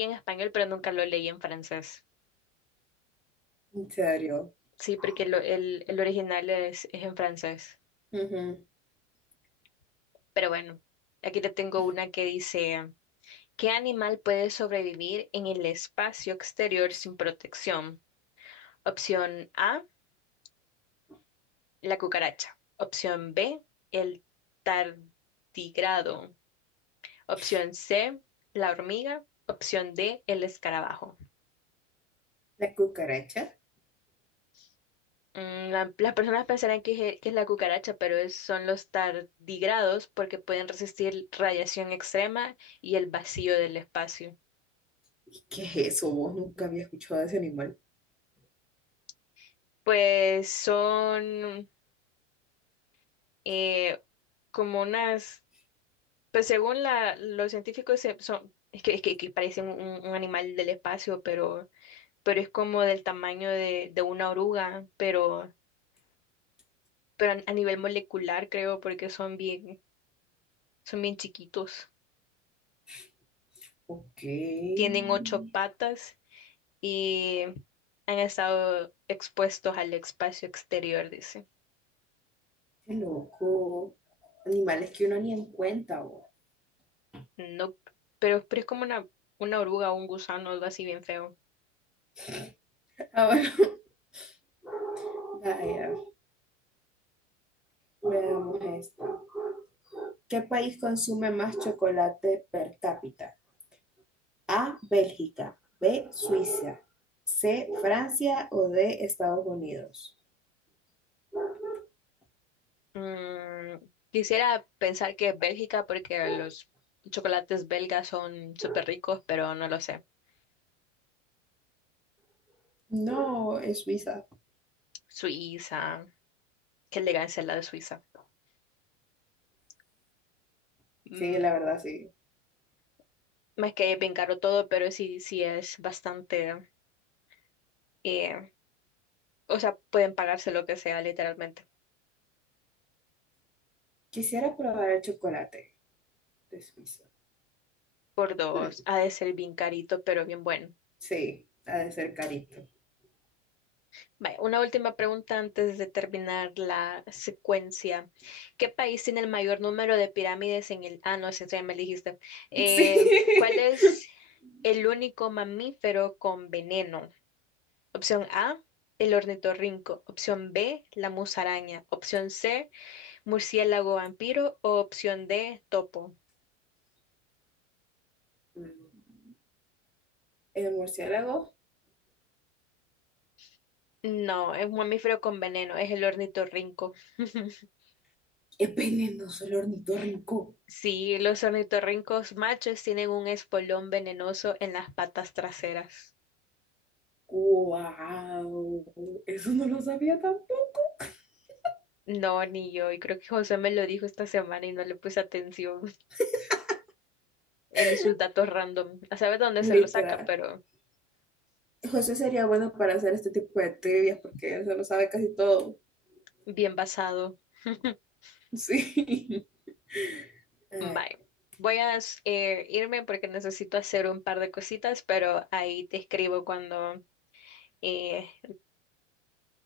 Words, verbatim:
en español, pero nunca lo leí en francés. ¿En serio? Sí, porque lo- el, el original es, es en francés. Ujú. Pero bueno, aquí te tengo una que dice, ¿qué animal puede sobrevivir en el espacio exterior sin protección? Opción A, la cucaracha. Opción B, el tardigrado. Opción C, la hormiga. Opción D, el escarabajo. ¿La cucaracha? Mm, la- las personas pensarán que, es que es la cucaracha, pero es- son los tardigrados porque pueden resistir radiación extrema y el vacío del espacio. ¿Y qué es eso? Vos nunca había escuchado de ese animal. Pues son eh, como unas, pues según la, los científicos se- son, es que, es que, que parecen un, un animal del espacio, pero, pero es como del tamaño de, de una oruga, pero, pero a nivel molecular creo, porque son bien, son bien chiquitos. Ok. Tienen ocho patas y han estado expuestos al espacio exterior, dice. Qué loco. Animales que uno ni en cuenta, vos. No, pero, pero es como una, una oruga o un gusano, algo así bien feo. Ah, bueno, vaya. Veamos esta. ¿Qué país consume más chocolate per cápita? A, Bélgica, B, Suiza, C, Francia o D, Estados Unidos. Mm, quisiera pensar que es Bélgica porque los chocolates belgas son súper ricos, pero no lo sé. No, es Suiza. Suiza, qué elegancia la de Suiza. Sí, Mm, la verdad, sí. más que es bien caro todo, pero sí, sí es bastante, eh, o sea, pueden pagarse lo que sea, literalmente. Quisiera probar el chocolate de Suiza. Por Hmm, dos, ha de ser bien carito, pero bien bueno. sí, ha de ser carito. Vaya, una última pregunta antes de terminar la secuencia. ¿Qué país tiene el mayor número de pirámides en el... Ah, no, ese ya me dijiste. Eh, ¿cuál Sí. es el único mamífero con veneno? Opción A, el ornitorrinco. Opción B, la musaraña. Opción C, murciélago vampiro. O opción D, topo. Mm, ¿El murciélago? No, es un mamífero con veneno, es el ornitorrinco. Es venenoso el ornitorrinco. Sí, los ornitorrincos machos tienen un espolón venenoso en las patas traseras. ¡Wow! Eso no lo sabía tampoco. No, ni yo, y creo que José me lo dijo esta semana y no le puse atención en sus datos random. A saber dónde se lo saca, Literal. pero José sería bueno para hacer este tipo de trivias porque él se lo sabe casi todo. bien basado. Sí. Ay, Bye. Voy a eh, irme porque necesito hacer un par de cositas, pero ahí te escribo cuando eh,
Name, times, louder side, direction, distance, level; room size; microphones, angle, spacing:
voice 1, 0.0-2.0 4.8-7.7 10.4-10.8 11.2-12.9 13.3-18.0 18.4-19.8 21.8-22.5 22.9-23.6 23.9-24.2 24.7-25.1 25.5-26.3 27.0-28.2 28.5-29.2 29.6-31.1 35.3-44.3 49.4-49.5 49.9-51.7 53.5-54.0 54.5-55.4 56.3-65.5 67.2-69.8 70.9-71.9 74.8-76.5 76.8-77.6 78.1-78.9 79.2-81.4 87.4-87.7 88.2-89.0 89.4-91.3 112.9-113.8 114.1-116.6 117.1-120.0 125.1-126.1 126.9-128.0 131.1-131.4 133.6-136.6 138.0-138.5 139.5-141.5 148.2-150.7 153.9-163.1 163.4-163.8 164.6-167.1 167.9-168.6 169.0-176.1 183.4-183.5 184.0-187.6 190.0-190.1 190.8-196.1 202.1-205.9 207.7-209.9 210.3-210.6 216.5-217.3 217.6-217.9 218.2-218.3 220.8-221.1 221.6-227.0 227.3-228.5, left 10 dB, 60° left, 0.9 m, -30 dB
voice 2, 3.7-4.5 5.0-5.1 8.1-8.6 27.4-27.5 32.6-33.5 45.5-47.7 72.9-73.1 73.9-75.5 82.9-83.9 84.4-86.3 87.1-87.2 92.2-92.5 93.0-93.8 94.1-94.3 94.6-96.1 98.0-99.6 99.9-103.3 104.5-105.5 105.8-106.8 107.3-110.1 111.3-111.8 116.2-116.5 118.6-118.8 122.9-124.2 131.2-132.1 144.1-145.7 146.5-147.0 148.5-148.7 151.0-151.4 151.7-152.6 162.7-164.0 164.4-164.6 178.6-178.9 179.3-179.4 180.5-181.5 188.6-190.5 197.3-201.2 201.6-201.8 206.1-206.8 207.7-208.2 209.6-210.3 211.8-215.8 218.5-219.4 219.9-220.3 220.7-221.0, right 1 dB, ahead, 0.5 m, -29 dB
2.5 x 2.1 x 2.5 m
hypercardioid pair, 100°, 37 cm